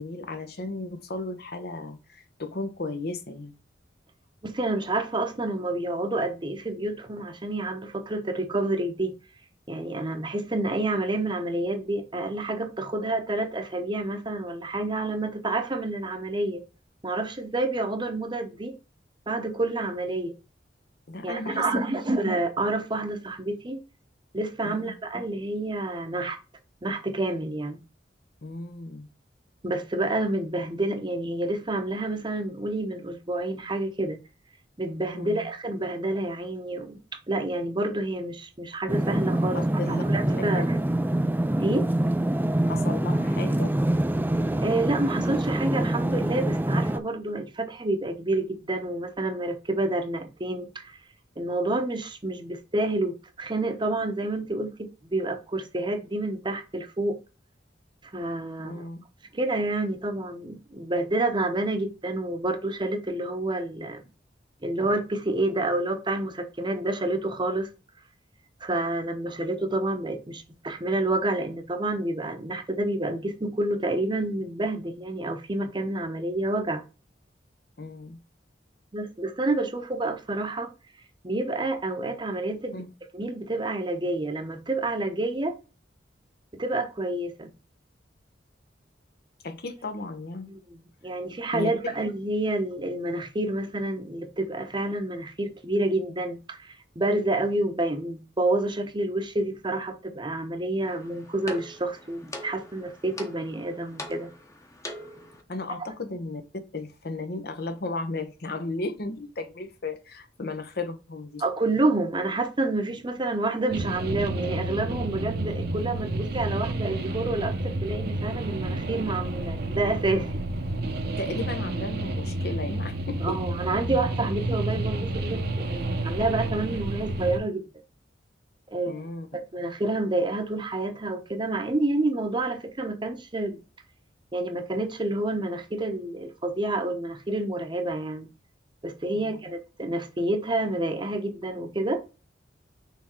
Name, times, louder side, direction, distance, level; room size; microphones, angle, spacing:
voice 1, 0.0-3.6 21.1-21.7 24.6-25.0 28.4-29.1 35.1-35.4 39.5-40.0 40.5-40.7 42.7-43.7 58.6-59.0 77.8-78.2 82.7-82.9 89.4-90.5 91.5-91.9 105.5-106.4 106.7-111.4 121.2-123.4 128.9-129.3 139.1-139.4, left 2 dB, 60° left, 0.9 m, -34 dB
voice 2, 4.4-9.1 9.7-16.6 17.0-18.8 19.3-20.3 21.2-23.8 24.3-26.4 26.8-27.8 29.6-34.2 34.8-37.0 37.3-40.8 41.6-41.9 44.6-51.0 51.4-57.2 58.1-58.8 59.3-64.0 64.6-67.7 68.6-76.8 78.9-80.7 81.2-82.8 83.1-85.5 86.5-87.5 90.5-90.6 91.0-104.3 111.4-120.4 123.2-127.6 128.7-133.6 134.3-138.3 138.8-142.0, right 2 dB, 25° right, 0.9 m, -29 dB
sound 1, 38.9-47.0, right 1 dB, 10° right, 0.4 m, -25 dB
sound 2, 100.8-105.4, left 1 dB, 20° left, 1.0 m, -42 dB
sound 3, 113.7-127.4, right 2 dB, 60° right, 0.9 m, -30 dB
6.0 x 3.5 x 4.4 m
head